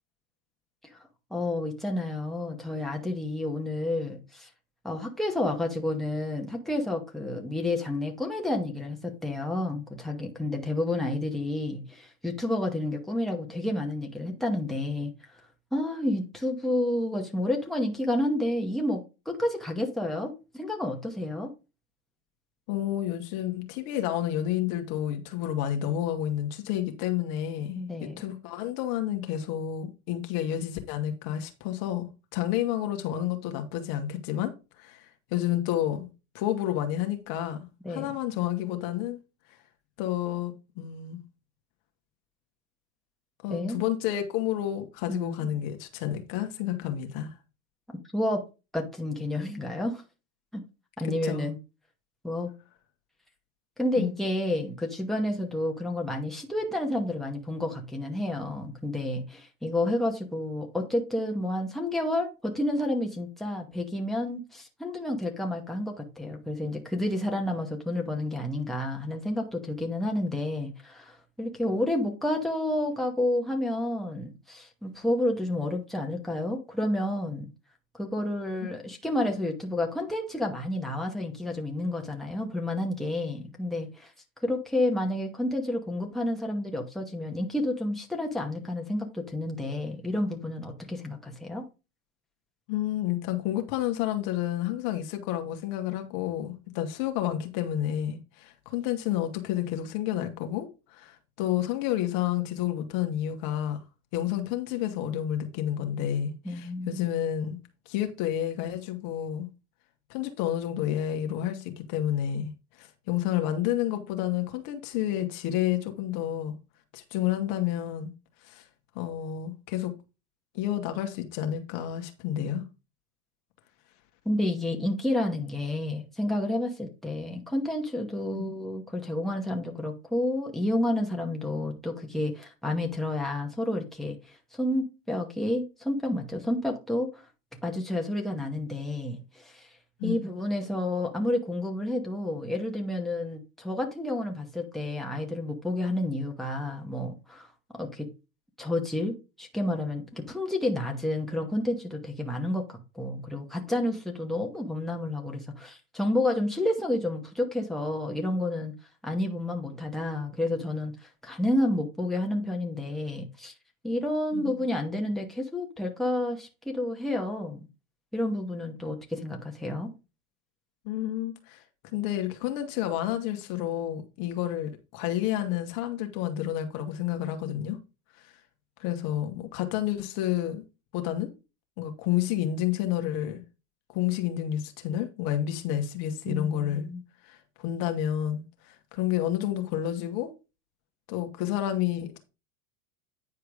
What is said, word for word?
어, 있잖아요. 저희 아들이 오늘 어, 학교에서 와가지고는 학교에서 그 미래 장래 꿈에 대한 얘기를 했었대요. 그 자기, 근데 대부분 아이들이 유튜버가 되는 게 꿈이라고 되게 많은 얘기를 했다는데, 아, 유튜브가 지금 오랫동안 인기가 한데, 이게 뭐 끝까지 가겠어요? 생각은 어떠세요? 어, 요즘 티비에 나오는 연예인들도 유튜브로 많이 넘어가고 있는 추세이기 때문에 네. 유튜브가 한동안은 계속 인기가 이어지지 않을까 싶어서 장래희망으로 정하는 것도 나쁘지 않겠지만 요즘은 또 부업으로 많이 하니까 네. 하나만 정하기보다는 또, 음, 어, 두 네. 번째 꿈으로 가지고 음, 가는 게 좋지 않을까 생각합니다. 부업 같은 개념인가요? 그쵸? 아니면은 부업? 근데 이게 그 주변에서도 그런 걸 많이 시도했다는 사람들을 많이 본 것 같기는 해요. 근데 이거 해가지고 어쨌든 뭐 한 삼 개월 버티는 사람이 진짜 백이면 한두 명 될까 말까 한 것 같아요. 그래서 이제 그들이 살아남아서 돈을 버는 게 아닌가 하는 생각도 들기는 하는데 이렇게 오래 못 가져가고 하면 부업으로도 좀 어렵지 않을까요? 그러면 그거를 쉽게 말해서 유튜브가 컨텐츠가 많이 나와서 인기가 좀 있는 거잖아요. 볼만한 게. 근데 그렇게 만약에 컨텐츠를 공급하는 사람들이 없어지면 인기도 좀 시들하지 않을까 하는 생각도 드는데 이런 부분은 어떻게 생각하세요? 음, 일단 공급하는 사람들은 항상 있을 거라고 생각을 하고, 일단 수요가 많기 때문에 컨텐츠는 어떻게든 계속 생겨날 거고, 또 삼 개월 이상 지속을 못하는 이유가 영상 편집에서 어려움을 느끼는 건데, 음, 요즘은 기획도 에이아이가 해주고, 편집도 어느 정도 에이아이로 할 수 있기 때문에, 영상을 만드는 것보다는 컨텐츠의 질에 조금 더 집중을 한다면, 어, 계속 이어나갈 수 있지 않을까 싶은데요. 근데 이게 인기라는 게 생각을 해봤을 때 컨텐츠도 그걸 제공하는 사람도 그렇고 이용하는 사람도 또 그게 마음에 들어야 서로 이렇게 손뼉이 손뼉 맞죠? 손뼉도 마주쳐야 소리가 나는데 이 음. 부분에서 아무리 공급을 해도 예를 들면은 저 같은 경우는 봤을 때 아이들을 못 보게 하는 이유가 뭐 어, 이렇게 저질 쉽게 말하면 이렇게 품질이 낮은 그런 콘텐츠도 되게 많은 것 같고 그리고 가짜 뉴스도 너무 범람을 하고 그래서 정보가 좀 신뢰성이 좀 부족해서 이런 거는 아니 본만 못하다. 그래서 저는 가능한 못 보게 하는 편인데 이런 부분이 안 되는데 계속 될까 싶기도 해요. 이런 부분은 또 어떻게 생각하세요? 음, 근데 이렇게 콘텐츠가 많아질수록 이거를 관리하는 사람들 또한 늘어날 거라고 생각을 하거든요. 그래서 뭐 가짜 뉴스보다는 뭔가 공식 인증 채널을, 공식 인증 뉴스 채널, 뭔가 엠비씨나 에스비에스 이런 거를 음, 본다면 그런 게 어느 정도 걸러지고 또 그 사람이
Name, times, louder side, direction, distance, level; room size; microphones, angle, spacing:
voice 1, 1.3-4.5 4.8-15.1 15.7-21.5 27.8-28.2 37.8-38.1 43.5-43.8 45.1-45.6 48.1-48.4 48.7-50.0 50.5-50.6 51.0-51.6 52.2-52.5 53.8-77.5 77.9-84.1 84.4-91.6 106.4-107.0 124.3-137.2 137.6-139.7 140.0-147.5 147.8-148.1 148.6-158.7 159.0-160.9 161.2-163.5 163.8-167.7 168.1-169.9 186.3-187.0, left 1 dB, ahead, 2.2 m, -30 dB
voice 2, 22.7-36.1 36.3-39.2 40.0-41.2 43.4-47.3 51.2-51.4 54.0-54.1 92.7-103.8 104.1-107.6 107.9-109.5 110.1-112.5 112.8-116.6 116.9-118.1 118.4-118.6 119.0-119.9 120.5-122.6 128.3-128.4 140.0-140.2 164.3-164.6 170.9-171.6 171.9-177.8 178.2-178.3 178.8-180.6 180.9-181.3 181.8-183.4 183.9-186.9 187.2-190.3 191.1-192.2, left 12 dB, 55° left, 2.1 m, -30 dB
10.0 x 4.6 x 5.1 m
hypercardioid pair, 105°, 41 cm